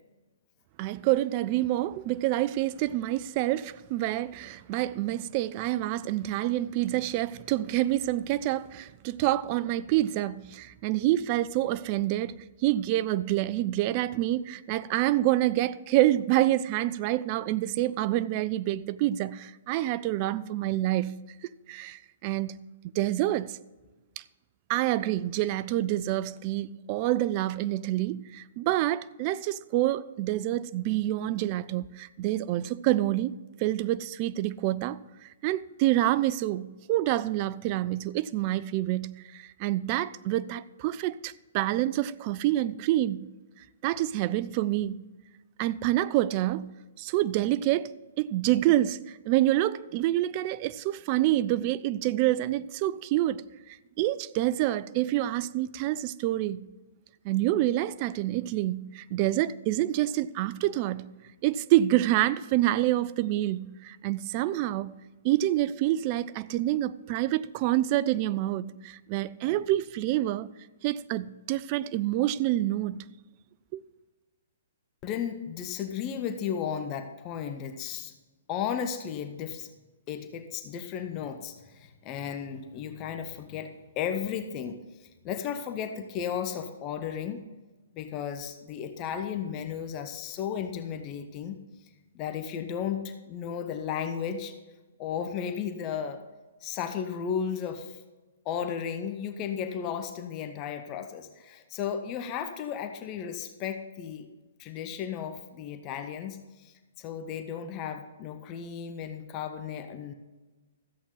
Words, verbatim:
I couldn't agree more because I faced it myself where by mistake I have asked an Italian pizza chef to give me some ketchup to top on my pizza, and he felt so offended. He gave a glare, he glared at me like I am gonna get killed by his hands right now in the same oven where he baked the pizza. I had to run for my life. And desserts. I agree, gelato deserves the all the love in Italy. But let's just go desserts beyond gelato. There's also cannoli filled with sweet ricotta and tiramisu. Who doesn't love tiramisu? It's my favorite. And that with that perfect balance of coffee and cream. That is heaven for me. And panna cotta, so delicate, it jiggles. When you look when you look at it, it's so funny the way it jiggles and it's so cute. Each dessert, if you ask me, tells a story. And you realize that in Italy, dessert isn't just an afterthought, it's the grand finale of the meal. And somehow, eating it feels like attending a private concert in your mouth, where every flavor hits a different emotional note. Couldn't disagree with you on that point. It's honestly it diff- it hits different notes, and you kind of forget everything. Let's not forget the chaos of ordering, because the Italian menus are so intimidating that if you don't know the language or maybe the subtle rules of ordering, you can get lost in the entire process. So you have to actually respect the tradition of the Italians. So they don't have no cream and carbonate and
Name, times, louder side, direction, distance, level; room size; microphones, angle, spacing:
voice 1, 0.8-21.2 21.7-22.6 23.0-23.6 24.7-33.3 33.6-35.0 35.4-43.3 43.8-45.0 45.6-46.7 47.0-47.9 48.2-53.4 54.0-56.7 57.2-61.1 61.4-64.9 65.2-70.5 70.8-73.0 73.7-73.8, right 14 dB, 40° right, 0.4 m, -27 dB
voice 2, 75.0-78.1 78.5-79.7 80.1-84.8 85.2-87.4 87.9-91.6 92.1-94.5 95.0-96.2 96.6-98.0 98.4-104.3 104.6-110.1, left 8 dB, 30° left, 1.0 m, -34 dB
13.5 x 8.2 x 3.9 m
hypercardioid pair, 125°, 0 cm